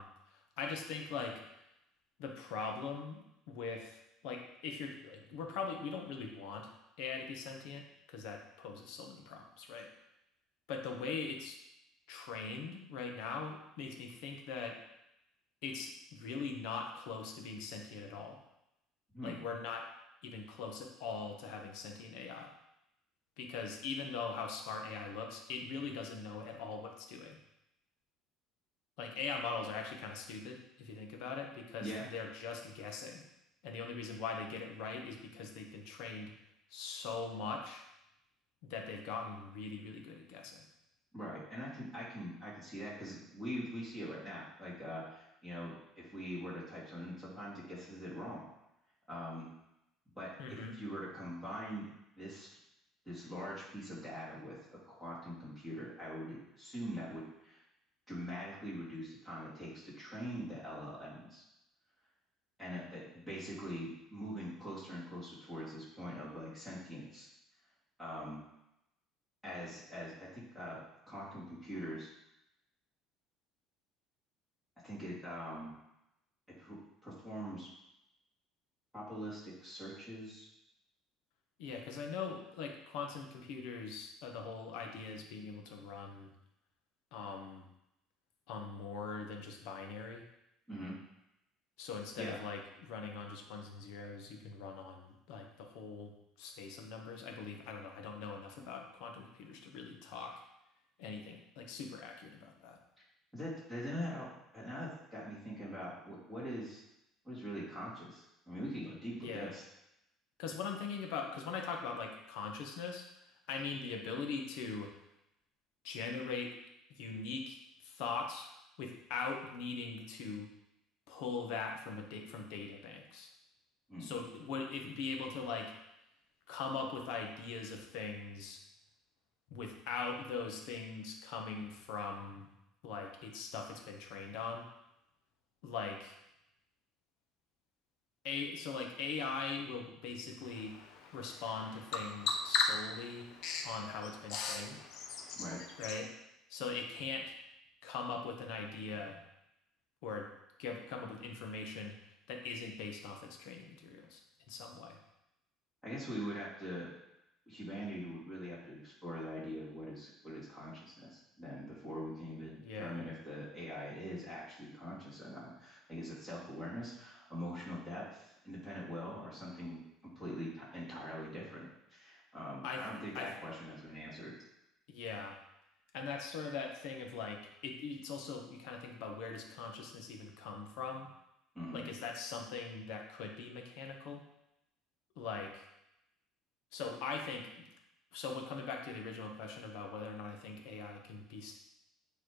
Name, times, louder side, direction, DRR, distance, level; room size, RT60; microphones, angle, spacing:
voice 1, 0.0-1.4 2.2-6.7 7.0-9.9 10.7-11.6 12.1-14.8 15.6-18.4 19.2-19.9 20.2-22.5 23.4-27.4 29.0-33.2 33.6-36.3 36.7-37.8 38.6-40.7 50.4-50.8 81.6-86.3 87.1-87.7 88.5-90.2 91.8-100.3 101.0-102.8 109.2-109.5 110.4-114.9 115.8-116.5 116.9-118.5 118.8-120.5 121.1-123.3 124.0-125.7 126.5-128.6 129.5-132.5 132.8-134.7 135.6-136.2 138.2-140.7 141.1-143.3 143.6-144.8 145.8-146.1 146.5-147.3 147.8-149.2 150.0-150.3 150.6-152.0 152.3-154.2 154.5-155.0 162.6-163.0 172.6-172.9 173.1-173.3 174.9-175.4 175.9-181.1 181.7-184.2 185.2-185.7 186.7-187.7 188.1-191.5, left 5 dB, 80° left, 3 dB, 1.1 m, -42 dB
voice 2, 41.1-48.5 49.1-49.5 50.1-51.9 52.2-52.5 53.1-57.6 58.1-61.4 62.6-67.3 68.0-68.4 69.4-72.1 74.8-75.8 76.6-77.7 78.9-80.5 90.7-90.9 92.2-92.4 103.3-104.3 104.5-106.8 107.2-109.6 123.9-124.1 145.3-145.6 155.8-156.9 157.5-169.8 170.2-174.3 181.5-181.9, equal, ahead, -9 dB, 2.5 m, -43 dB
Bird vocalization bird call bird song, 140.4-146.0, left 5 dB, 55° left, 0.7 m, -38 dB
8.8 x 3.3 x 4.7 m, 0.85 s
cardioid pair, 175°, 0 cm